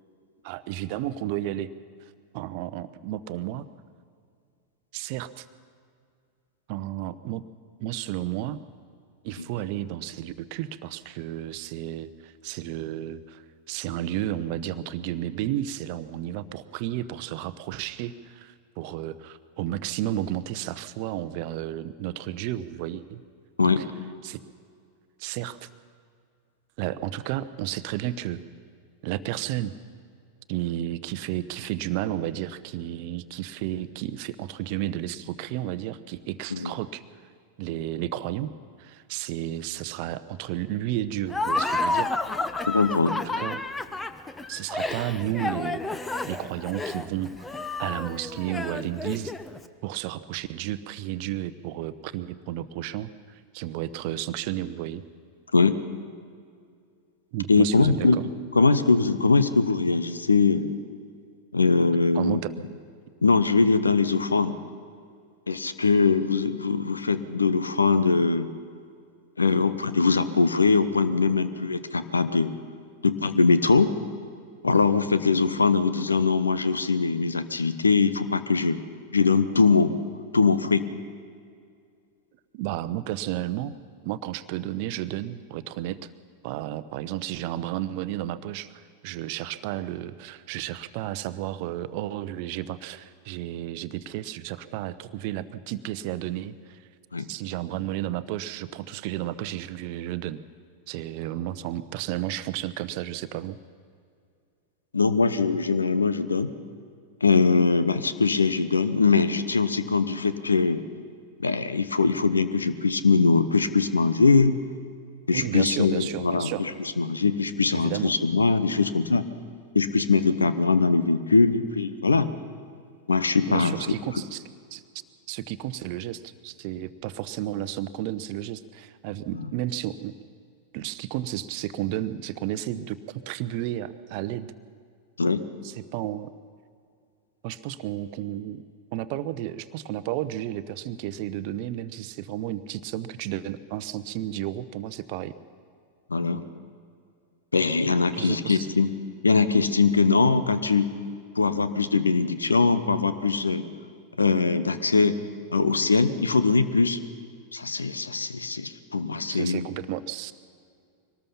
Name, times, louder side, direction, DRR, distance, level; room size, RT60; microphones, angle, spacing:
voice 1, 0.4-1.7 2.3-3.7 4.9-5.4 6.7-7.4 7.8-8.6 9.2-23.2 23.6-23.8 24.2-24.4 25.2-25.7 26.8-28.4 29.0-29.7 30.5-37.0 37.6-38.5 38.8-42.1 43.2-43.6 44.5-45.8 46.2-47.5 47.8-49.3 49.8-55.0 57.3-58.2 62.1-62.5 82.5-83.8 84.0-86.1 86.4-88.7 89.0-96.8 97.2-100.4 100.9-103.6 115.3-116.6 117.7-118.1 123.5-124.4 124.7-124.8 125.3-130.1 130.7-134.5 135.6-136.3 137.4-138.6 138.9-145.3 148.1-148.7 159.3-160.3, right 13 dB, 45° right, 14 dB, 0.8 m, -32 dB
Laughter, 41.3-49.6, left 3 dB, 10° left, 0.9 m, -30 dB
voice 2, 42.6-43.2 55.5-55.8 57.5-58.2 58.5-60.8 61.5-62.4 63.2-64.6 65.5-68.5 69.4-72.5 73.0-73.9 74.6-78.8 79.1-79.9 80.3-80.9 97.1-97.3 104.9-106.5 107.2-110.8 111.4-114.6 115.3-119.3 119.7-122.3 123.1-123.7 129.3-129.5 135.2-135.4 146.1-146.4 147.5-148.9 149.2-150.9 151.4-153.6 154.2-155.2 155.5-157.0 157.5-159.7, left 4 dB, 75° left, 13 dB, 0.9 m, -22 dB
24.0 x 19.0 x 5.8 m, 2.3 s
figure-of-eight pair, 90°, 0 cm